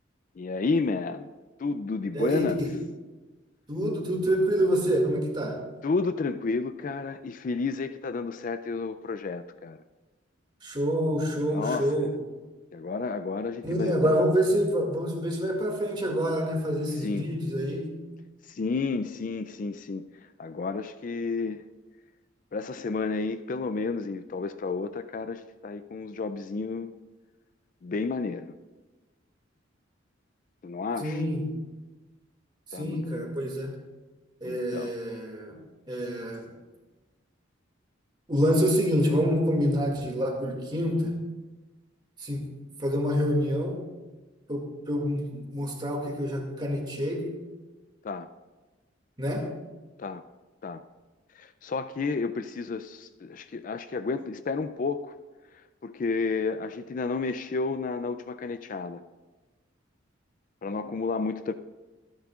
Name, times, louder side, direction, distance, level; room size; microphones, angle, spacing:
voice 1, 0.4-1.3 1.6-2.6 5.8-9.8 11.5-12.1 12.7-14.2 17.0-17.3 18.4-20.1 20.4-21.6 22.5-26.9 27.8-28.5 30.6-31.2 32.7-33.1 34.4-34.9 48.0-48.3 50.0-50.2 50.6-50.8 51.3-55.1 55.5-59.0 60.6-61.5, left 4 dB, 40° left, 0.3 m, -31 dB
voice 2, 2.1-2.7 3.7-5.6 10.6-12.1 13.6-17.9 31.0-31.4 32.7-33.7 34.4-35.6 35.9-36.5 38.3-41.1 42.2-42.4 42.8-43.8 44.5-47.2 49.2-49.4, equal, 25° right, 2.2 m, -27 dB
24.5 x 10.5 x 2.4 m
head